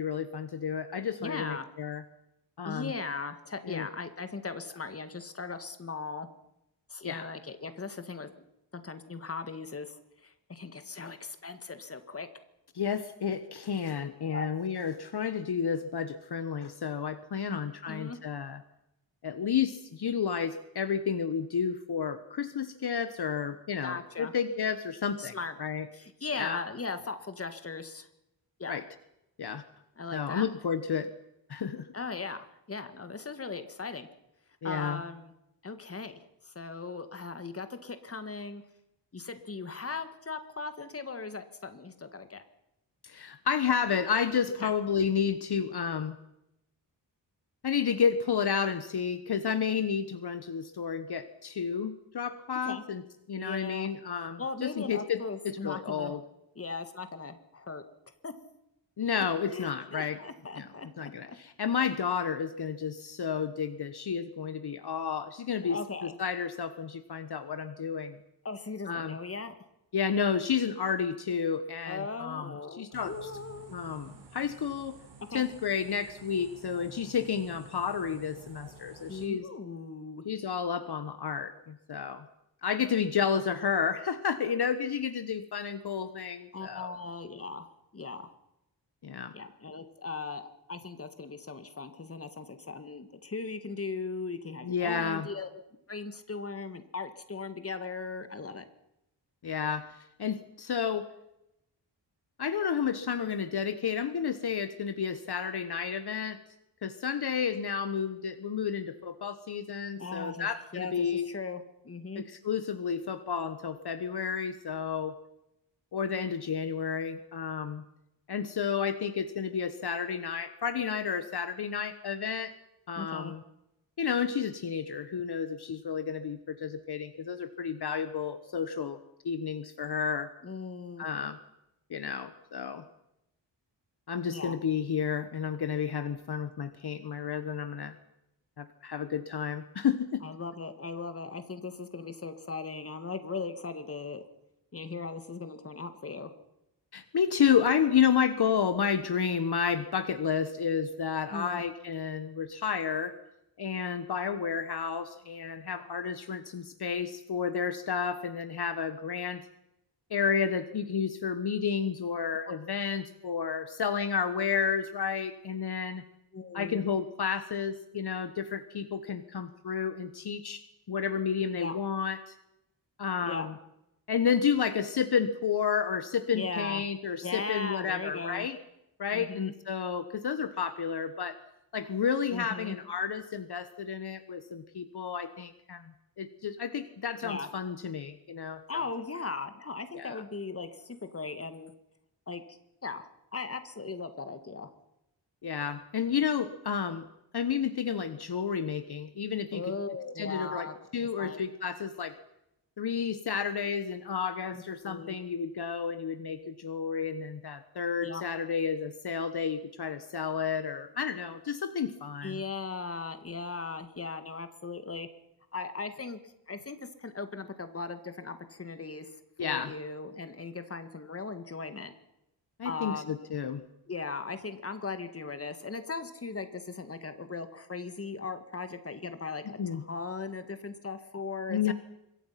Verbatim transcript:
really fun to do it. I just wanted to make Yeah. sure. Um, Yeah, te yeah, and I I think that was smart, yeah, just start off small. S yeah, I like it, yeah, 'cause that's the thing with sometimes new hobbies is they can get so expensive so quick. Yes, it can, and we are trying to do this budget friendly, so I plan on trying Mhm. to at least utilize everything that we do for Christmas gifts or, you know, Gotcha. birthday gifts or something, Smart. right? Uh Yeah, yeah, thoughtful gestures. Yeah. Right. Yeah. I So, like I'm that. looking forward to it. Oh, yeah. Yeah, no, this is really exciting. Yeah. Um, okay, so, uh, you got the kit coming. You said do you have drop cloth on the table, or is that something you still gotta get? I have it, I just Okay. probably need to, um I need to get pull it out and see, 'cause I may need to run to the store and get two drop Okay. cloths and s you know what I Yeah. mean? Um, Well, just maybe in an case 'cause extra is it's really not gonna old. yeah, it's not gonna hurt. No, it's not, right? No, it's not gonna and my daughter is gonna just so dig this. She is going to be all she's gonna be s Okay. beside herself when she finds out what I'm doing. Oh, she doesn't Um know yet? Yeah, no, she's an arty too, and, um, she Oh. starts, um, high school, tenth Okay. grade next week, so and she's taking, uh, pottery this semester, so she's Ooh. she's all up on the art, and so I get to be jealous of her, you know, 'cause you get to do fun and cool things, so Uh, yeah, yeah. Yeah. Yeah, and it's, uh I think that's gonna be so much fun 'cause then that sounds like something the two of you can do, you can have your own Yeah. idea, brainstorm and art storm together. I love it. Yeah, and so I don't know how much time we're gonna dedicate. I'm gonna say it's gonna be a Saturday night event, 'cause Sunday is now moved it we're moving into football season, so Ah, this that's gonna yeah, this is be true. Mhm. exclusively football until February, so or the end of January, um, and so I think it's gonna be a Saturday night Friday night or a Saturday night event, um, Okay. you know, and she's a teenager, who knows if she's really gonna be participating, 'cause those are pretty valuable social evenings for her, Mm. um, you know, so I'm just gonna Yeah. be here, and I'm gonna be having fun with my paint and my resin, I'm gonna have have a good time. I love it, I love it. I think this is gonna be so exciting. I'm, like, really excited to, you know, hear how this is gonna turn out for you. Me too, I'm you know, my goal, my dream, my bucket list is that Mm. I can retire and buy a warehouse and have artists rent some space for their stuff, and then have a grand area that you can use for meetings or events or selling our wares, right? And then I can Mm. hold classes, you know, different people can come through and teach whatever medium they Yeah. want, um, Yeah. and then do like a sip and pour or sip and Yeah. paint or sip and Yeah, there you whatever, go. right? Right? And Mhm. so 'cause those are popular, but, like, really having an Mhm. artist invested in it with some people, I think, um, it just I think that sounds Yeah. fun to me, you know? It sounds Oh, yeah. No, I think that yeah. would be, like, super great, and, like yeah, I absolutely love that idea. Yeah, and, you know, um, I'm even thinking, like, jewelry making, even if you could Oh, extend it over, like, yeah, two or three classes, like, three Saturdays in August or Mhm. something, you would go and you would make your jewelry, and then that third Yeah. Saturday is a sale day, you could try to sell it, or I don't know, just something fun. Yeah, yeah, yeah, no, absolutely. I I think I think this can open up, like, a lot of different opportunities for Yeah. you, and and you can find some real enjoyment. I think so Um, too. yeah, I think I'm glad you're doing this, and it sounds too like this isn't, like, a a real crazy art project that you gotta buy, like, a Mm-mm. ton of different stuff for, it sou No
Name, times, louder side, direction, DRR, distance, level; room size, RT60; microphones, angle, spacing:
voice 1, 0.0-2.0 2.6-2.9 3.7-3.9 7.0-7.3 12.7-18.6 19.2-25.9 26.4-26.6 28.7-28.8 29.4-29.6 30.1-31.1 31.5-31.9 34.6-35.0 43.0-46.2 47.6-53.0 53.3-56.2 59.0-60.2 60.6-60.7 61.0-68.2 68.9-69.2 69.9-73.3 73.7-75.0 75.3-79.5 80.2-82.3 82.6-86.9 89.0-89.3 94.6-95.3 99.4-101.1 102.4-106.4 106.8-111.3 112.1-115.1 115.9-117.8 118.3-122.5 122.9-123.4 124.0-129.0 129.2-130.3 131.0-131.4 131.9-132.8 134.1-137.9 138.6-140.2 146.9-153.1 153.6-159.4 160.1-166.0 166.5-170.6 170.9-172.4 173.0-173.5 174.1-178.6 179.0-181.4 181.7-188.8 189.9-190.2 195.4-197.0 197.3-199.7 200.2-200.7 200.9-202.1 202.8-212.4 219.4-219.7 222.6-223.6 229.6-229.8 231.5-231.7, left 7 dB, 60° left, 11 dB, 1.2 m, -31 dB
voice 2, 1.2-1.7 2.6-6.3 6.9-8.3 8.7-12.3 14.3-14.5 17.5-17.6 17.9-18.2 23.8-24.3 25.2-25.6 25.9-28.1 28.6-28.7 30.0-30.5 31.9-34.1 34.6-35.3 35.6-36.1 36.4-38.6 39.1-42.4 44.6-44.7 52.6-52.8 53.4-53.9 54.4-56.2 56.6-57.8 58.2-58.3 59.5-61.4 65.6-66.1 68.4-69.5 71.9-73.7 75.3-75.4 79.1-80.2 86.5-88.4 89.3-95.5 95.9-98.6 110.0-112.2 122.9-123.3 130.4-131.0 134.3-134.6 140.2-144.3 144.7-146.3 151.3-151.6 166.3-166.8 171.5-171.8 173.2-173.5 176.3-176.9 177.2-178.5 179.1-179.5 182.3-182.8 187.2-187.5 188.7-191.7 192.3-194.7 199.5-201.4 204.5-205.2 208.0-208.2 212.2-215.1 215.5-216.2 216.5-221.9 222.6-223.3 223.9-231.7, left 4 dB, 30° left, 10 dB, 1.9 m, -38 dB
sound 1, 72.9-79.3, right 3 dB, 85° right, 5.5 m, -52 dB
26.0 x 22.5 x 5.8 m, 0.86 s
wide cardioid pair, 170°, 43 cm